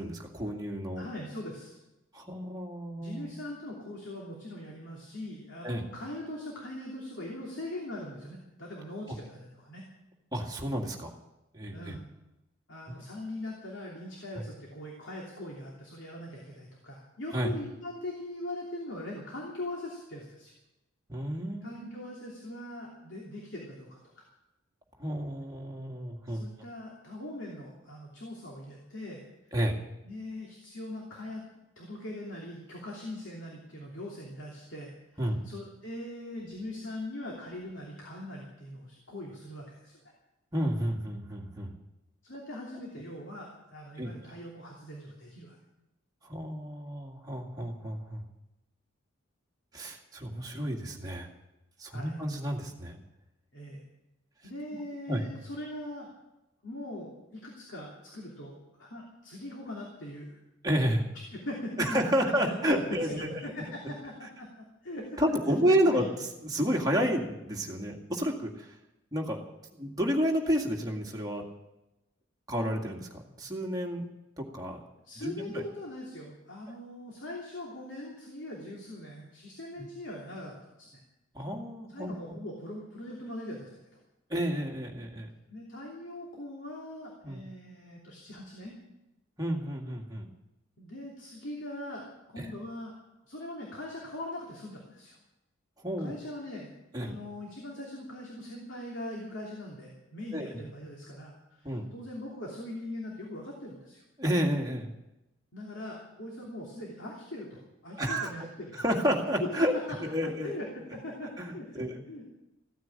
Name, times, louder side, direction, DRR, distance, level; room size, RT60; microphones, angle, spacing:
voice 1, 0.0-1.0 2.1-3.3 5.6-5.8 10.3-11.1 11.5-12.0 12.9-13.0 17.3-17.5 21.1-21.9 25.0-26.4 29.5-29.8 35.2-35.4 40.5-41.7 44.0-44.1 46.3-48.2 49.7-51.3 51.8-53.0 55.1-55.3 60.6-61.1 61.8-63.5 65.2-66.0 66.5-68.7 69.1-69.4 69.7-71.4 72.5-74.1 74.4-74.8 75.2-75.6 79.8-79.9 81.3-82.1 84.3-85.3 87.2-87.4 89.4-90.3 92.4-92.5 95.8-96.2 96.9-97.1 100.3-100.6 101.6-101.9 104.2-104.9 108.0-108.3 108.8-109.7 110.0-110.5 111.4-112.0, equal, 20° right, -1 dB, 2.1 m, -30 dB
voice 2, 1.0-1.8 3.0-9.8 11.7-12.0 12.7-20.5 21.6-24.0 26.3-29.2 30.0-31.4 31.8-34.9 35.4-40.0 42.2-45.6 51.9-52.2 53.5-53.8 54.4-56.1 56.6-60.4 61.3-61.7 62.2-64.5 64.8-65.2 65.5-66.1 75.0-81.0 81.9-83.7 85.5-88.7 90.8-92.0 92.3-92.9 93.2-95.2 96.0-96.7 97.0-104.0 105.5-108.8 109.4-109.5 110.4-112.2, left 1 dB, 65° left, -2 dB, 3.0 m, -41 dB
15.5 x 9.4 x 8.9 m, 0.95 s
head